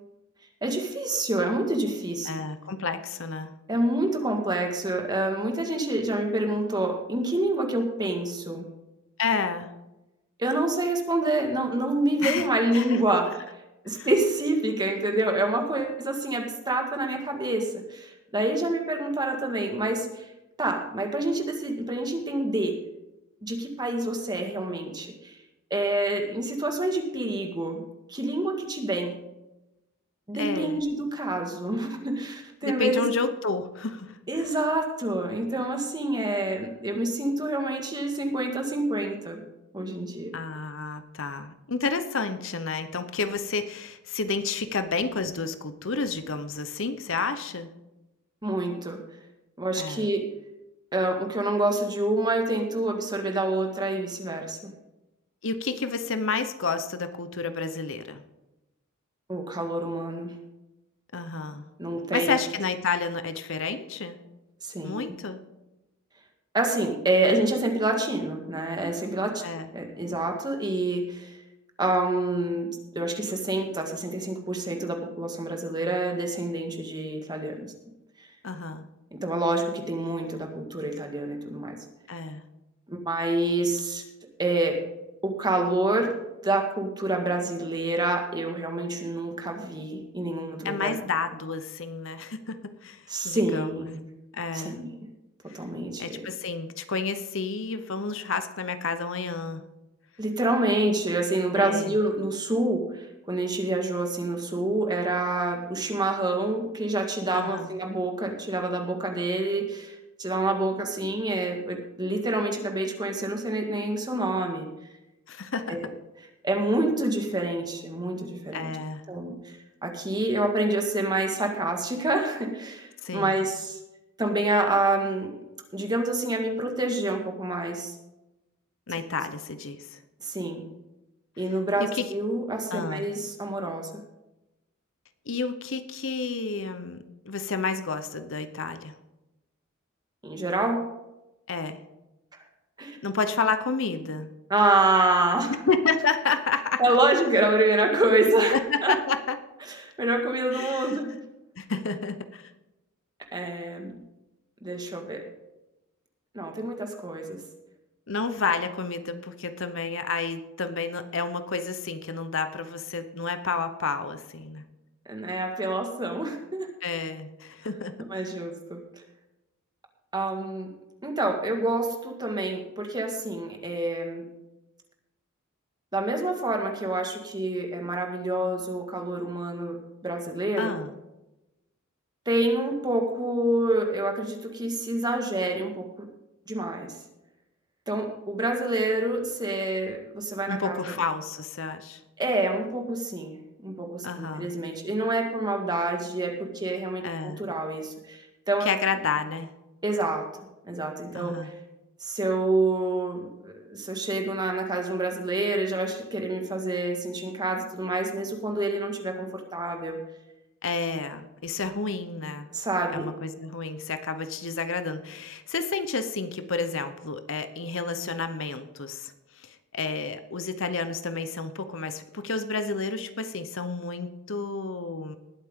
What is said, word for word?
É difícil, é muito difícil. É, complexo, né. É muito complexo. Hã, muita gente já me perguntou: "Em que língua que eu penso?" É. Eu não sei responder, não não me vem uma língua específica, entendeu? É uma coisa, assim, abstrata na minha cabeça. Daí já me perguntaram também: "Mas tá, mas pra gente deci pra gente entender de que país você é realmente, eh, em situações de perigo, que língua que te vem?" É. Depende do caso. Tem Depende vezes onde eu tô. exato. Então, assim, eh, eu me sinto realmente cinquenta a cinquenta, hoje em dia. Ah, tá. Interessante, né. Então porque você se identifica bem com as duas culturas, digamos assim, você acha? Muito. Eu acho É. que, hã, o que eu não gosto de uma, eu tento absorver da outra e vice-versa. E o que que você mais gosta da cultura brasileira? O calor humano. Aham. Não Mas você acha tem. que na Itália não é diferente? Sim. Muito? Assim, eh, a gente é sempre latino, né, é sempre lati É. é, exato. E, hã, eu acho que sessenta, sessenta e cinco por cento da população brasileira é descendente de italianos. Aham. Então é lógico que tem muito da cultura italiana e tudo mais. É. Mas, eh, o calor da cultura brasileira eu realmente nunca vi em nenhum outro É lugar. mais dado, assim, né, digamos. Sim, É. sim, É tipo totalmente. assim: "Te conheci, vamos no churrasco na minha casa amanhã". Literalmente, assim, no É. Brasil, no sul, quando a gente viajou, assim, no sul, era o chimarrão que já te davam, assim, Aham. na boca, tirava da boca dele, te dava na boca, assim, eh, eu literalmente acabei de conhecer, não sei nem nem o seu nome. É é muito diferente, é muito diferente. É. Então, aqui eu aprendi a ser mais sarcástica, Sim. mas também a a digamos assim, a me proteger um pouco mais. Na Itália, você diz. Sim. E no E o que que Brasil, a ser hã. mais amorosa. E o que que você mais gosta da Itália? Em geral? É. Não pode falar comida. Ah, é lógico que era a primeira coisa. Melhor comida do mundo. Eh, deixa eu ver. Não, tem muitas coisas. Não vale a comida, porque também aí também nã é uma coisa, assim, que não dá pra você não é pau a pau, assim, né. Né, apelação. É. Mais justo. Hã, então, eu gosto também porque, assim, eh da mesma forma que eu acho que é maravilhoso o calor humano brasileiro Hã. tem um pouco eu acredito que se exagere um pouco demais. Então, o brasileiro, você você vai Um na pouco casa falso, você acha? é, um pouco sim, um pouco sim, Aham. infelizmente. E não é por maldade, é porque é realmente É. cultural isso. Então Quer agradar, né. exato, exato. Então, Aham. se eu se eu chego na na casa de um brasileiro, ele já vai ch querer me fazer sentir em casa e tudo mais, mesmo quando ele não estiver confortável. É, isso é ruim, né. É uma Sabe? coisa ruim, você acaba te desagradando. Você sente, assim, que, por exemplo, eh, em relacionamentos, eh, os italianos também são um pouco mais porque os brasileiros, tipo assim, são muito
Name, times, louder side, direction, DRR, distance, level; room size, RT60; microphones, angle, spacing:
voice 1, 0.6-2.3 3.7-8.7 10.4-13.4 13.8-20.3 20.6-22.8 23.4-25.4 25.7-29.2 30.3-33.0 34.3-39.4 39.7-40.4 48.4-49.0 49.6-50.3 50.9-54.7 59.3-60.4 61.8-62.4 64.6-65.2 66.5-69.4 69.7-71.4 71.8-77.7 79.1-81.8 82.9-84.0 84.4-84.8 85.2-86.1 86.4-91.0 93.1-94.0 94.5-94.9 95.4-96.3 100.2-114.7 115.7-115.9 116.4-118.7 119.1-119.6 119.8-123.8 124.2-125.4 125.7-127.9 130.2-130.7 131.4-133.9 140.2-140.8 142.8-143.0 144.5-145.6 146.8-149.0 149.7-151.1 153.3-153.9 154.6-155.2 156.3-157.4 165.1-166.7 168.1-168.8 170.1-170.7 171.0-174.3 175.9-179.8 180.0-180.7 182.3-186.1 186.5-186.9 187.9-191.0 192.2-198.7 199.8-200.3 200.7-201.5 202.0-210.0 212.5-213.1, right 2 dB, 20° right, 3 dB, 1.9 m, -27 dB
voice 2, 2.2-3.5 9.2-9.7 12.2-12.5 12.7-13.0 13.3-13.4 13.9-14.1 30.4-30.8 32.6-34.5 40.3-47.7 49.8-50.0 55.4-58.2 61.1-61.6 62.1-64.2 64.8-65.4 69.4-69.7 78.4-78.9 82.1-82.4 90.6-92.6 92.8-93.9 94.3-94.8 96.0-99.6 101.5-102.0 107.3-107.7 115.3-115.8 118.5-119.0 123.0-123.4 128.9-130.0 131.8-132.0 132.7-133.1 135.3-138.9 141.5-141.8 143.0-144.3 145.7-146.8 148.5-149.4 150.5-150.9 151.6-152.5 158.1-164.6 166.8-168.0 180.6-180.9 190.5-192.0 194.0-194.5 197.0-197.4 198.6-199.5 201.1-201.5 210.6-212.5 212.9-219.1 219.4-225.2, left 4 dB, 65° left, 11 dB, 0.9 m, -30 dB
20.0 x 8.1 x 3.8 m, 0.95 s
head